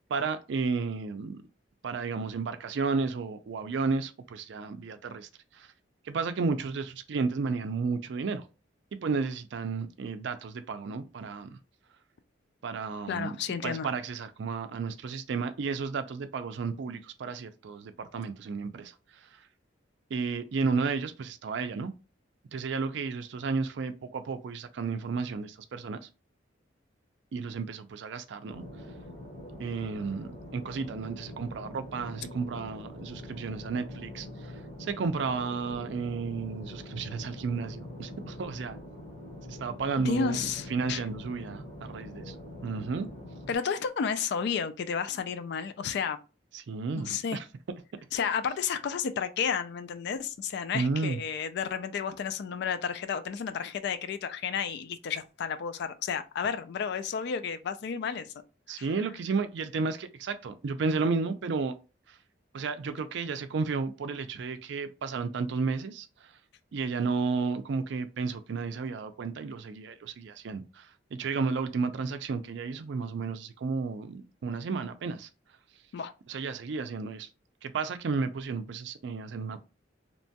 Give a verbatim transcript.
para, eh, para digamos, embarcaciones o, o aviones o pues ya vía terrestre. ¿Qué pasa? Que muchos de sus clientes manejan mucho dinero y pues necesitan eh, datos de pago, ¿no? Para, para, Claro, sí pues, entiendo. para accesar como a, a nuestro sistema y esos datos de pago son públicos para ciertos departamentos en mi empresa. Eh, y en uno de ellos pues estaba ella, ¿no? Entonces ella lo que hizo estos años fue poco a poco ir sacando información de estas personas y los empezó pues a gastar, ¿no? En, en cositas, ¿no? Entonces se compraba ropa, se compraba suscripciones a Netflix, se compraba eh, suscripciones al gimnasio. O sea, se estaba pagando, Dios. financiando su vida a raíz de eso. Ujú. Pero todo esto no es obvio que te va a salir mal. O sea, no Sí. sé. O sea, aparte esas cosas se traquean, ¿me entendés? O sea, no es Mm, que de repente vos tenés un número de tarjeta o tenés una tarjeta de crédito ajena y listo, ya está, la puedo usar. O sea, a ver, bro, es obvio que va a salir mal eso. Sí, lo que hicimos. Y el tema es que, exacto, yo pensé lo mismo, pero, o sea, yo creo que ella se confió por el hecho de que pasaron tantos meses y ella no, como que pensó que nadie se había dado cuenta y lo seguía, y lo seguía haciendo. De hecho, digamos, la última transacción que ella hizo fue más o menos así como una semana apenas. Buah. O sea, ya seguía haciendo eso. ¿Qué pasa? Que a mí me pusieron pues eh, a hacer una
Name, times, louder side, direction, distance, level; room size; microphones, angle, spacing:
voice 1, 0.1-1.4 1.8-5.7 6.0-8.5 9.0-11.6 12.6-13.4 13.6-18.9 19.3-19.4 20.1-21.9 22.5-26.1 27.3-28.6 29.6-34.5 34.8-38.8 39.5-42.3 42.6-43.1 45.1-45.3 46.5-47.4 50.7-51.2 58.7-61.7 62.1-62.2 62.5-66.3 66.7-75.3 76.3-77.3 77.6-79.6, right 4 dB, 65° right, 0.4 m, -32 dB
voice 2, 13.1-13.9 40.0-41.0 43.5-46.2 47.0-47.4 48.1-58.3 58.7-58.9 75.9-76.1, left 6 dB, 60° left, 0.3 m, -32 dB
sound 1, 28.5-43.6, left 1 dB, 45° left, 0.9 m, -44 dB
2.9 x 2.2 x 2.7 m
head